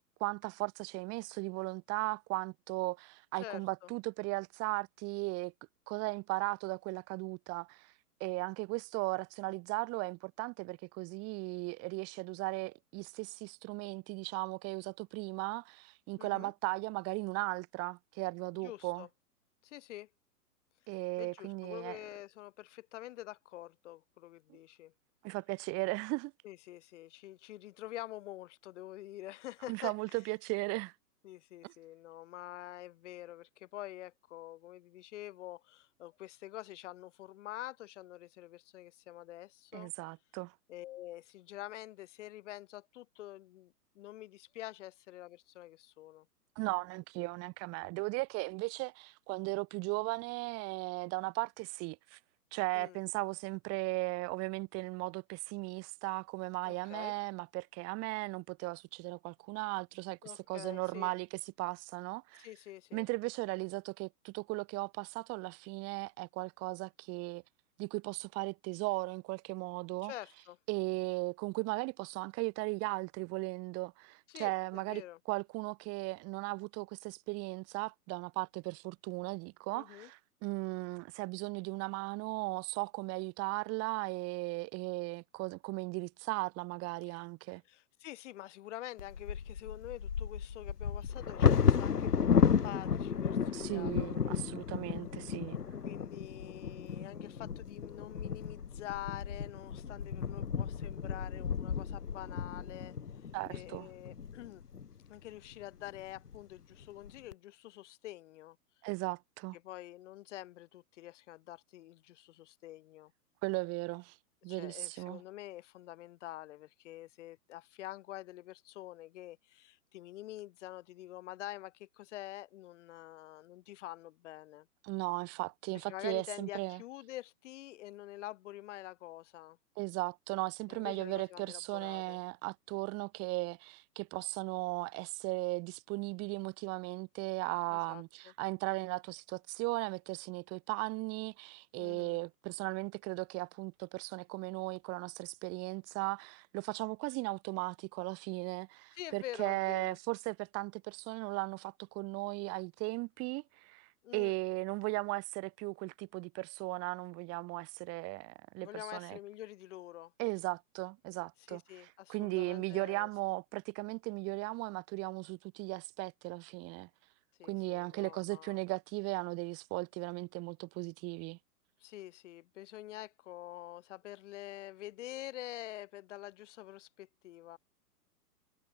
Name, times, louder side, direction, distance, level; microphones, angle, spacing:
voice 1, 0.2-5.5 5.9-7.9 8.2-19.1 20.9-22.0 24.5-24.6 25.2-26.3 29.7-30.9 31.6-31.7 39.7-40.5 46.5-52.2 52.5-60.2 60.5-62.5 62.9-67.4 67.8-70.1 70.7-75.0 75.3-87.6 93.5-95.6 103.3-103.9 108.8-109.5 113.4-114.1 114.4-115.2 124.8-126.8 129.8-159.2 160.2-166.9 167.4-171.4, right 26 dB, 30° right, 4.9 m, -37 dB
voice 2, 3.3-3.9 16.2-16.5 18.6-19.1 19.6-20.1 21.2-24.9 26.4-30.2 31.2-39.9 40.7-46.3 52.7-53.0 56.7-57.1 60.2-61.1 62.4-63.1 70.0-70.6 74.3-75.2 79.7-80.1 87.1-87.2 87.7-93.9 94.2-94.3 95.9-102.9 103.5-104.6 105.1-108.6 109.5-113.1 114.4-124.7 125.7-129.6 130.7-132.2 137.7-138.3 141.8-142.2 148.9-150.0 154.0-154.3 158.6-160.1 161.5-163.1 167.4-168.6 171.8-177.6, left 15 dB, 50° left, 6.4 m, -47 dB
Bird vocalization bird call bird song / Wind / Thunder, 89.0-104.9 105.5-105.6 106.0-106.4 106.8-107.3, left 7 dB, 80° left, 4.3 m, -33 dB
hypercardioid pair, 130°, 46 cm